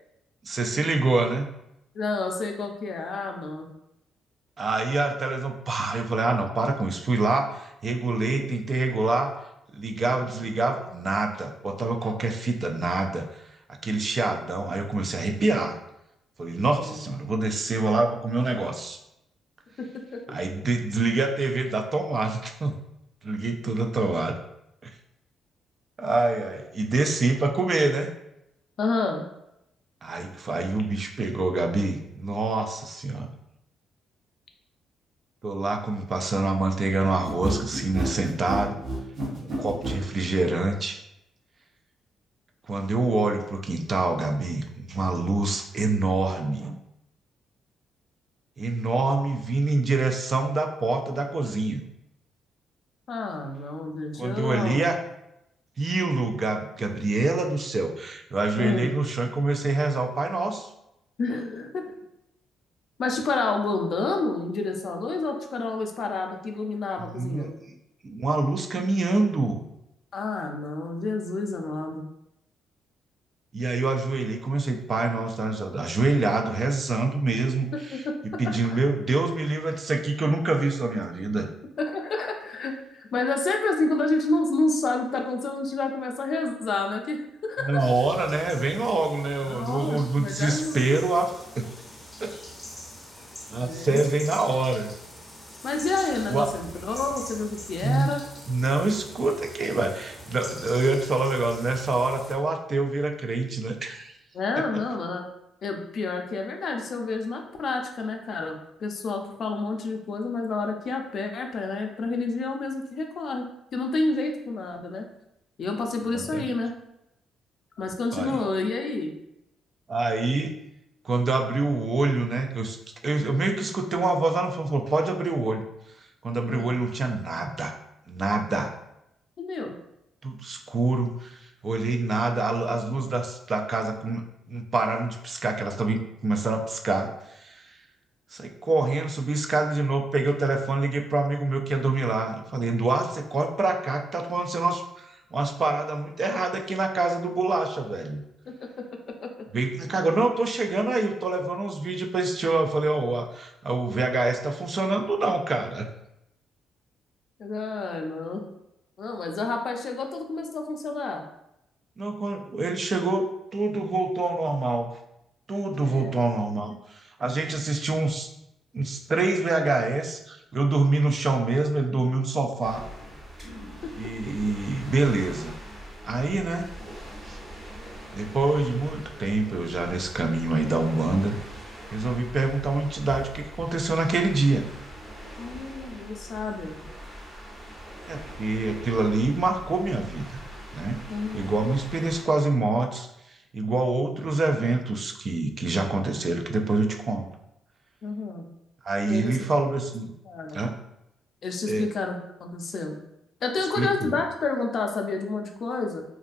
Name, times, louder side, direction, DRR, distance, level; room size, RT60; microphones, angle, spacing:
voice 1, 0.4-1.5 4.6-9.4 9.7-13.4 13.7-15.8 16.4-19.0 20.3-22.8 23.2-24.3 24.8-24.9 26.0-28.1 30.0-33.3 35.4-38.8 39.4-41.0 42.7-46.8 48.6-51.8 54.2-55.0 55.8-60.7 67.0-67.6 68.0-69.6 73.5-81.5 87.6-91.7 92.2-92.4 93.5-94.9 96.3-96.5 97.8-98.1 98.5-104.1 116.1-116.4 118.1-118.4 119.9-120.6 121.0-122.8 123.0-125.7 126.2-127.7 128.1-128.7 130.2-134.2 134.5-137.8 138.3-148.2 149.5-155.9 162.0-164.9 165.5-168.3 168.7-172.9 174.0-175.5 176.0-176.7 177.2-177.4 178.1-181.4 181.9-184.7 188.1-190.4 190.7-191.1 191.3-193.1 193.5-197.3 198.8-200.1 200.5-200.8 201.7-201.9 203.8-204.1, right 3 dB, 40° right, 4 dB, 0.3 m, -26 dB
voice 2, 1.9-3.7 16.7-17.0 19.8-20.4 28.8-29.3 53.1-54.9 58.6-58.9 61.2-61.9 63.0-67.5 70.1-72.0 77.9-78.8 81.8-87.9 89.4-90.8 93.6-94.0 95.6-98.2 104.3-105.2 105.6-115.0 115.6-116.7 117.8-119.1 126.5-126.7 129.4-129.7 148.5-148.9 149.2-149.3 157.4-158.4 159.0-161.2 165.8-166.2 185.4-186.8 191.1-191.6 198.0-198.5 199.1-199.4 200.3-200.7 201.4-203.0 203.4-206.0, left 3 dB, 55° left, 3 dB, 0.4 m, -29 dB
sound 1, 37.2-40.0, right 2 dB, 65° right, 0.9 m, -30 dB
sound 2, 87.8-102.3, equal, 10° left, 0.6 m, -44 dB
sound 3, 172.6-192.2, right 1 dB, 25° right, 1.0 m, -42 dB
2.6 x 2.3 x 2.5 m, 0.83 s
cardioid pair, 90°, 0 cm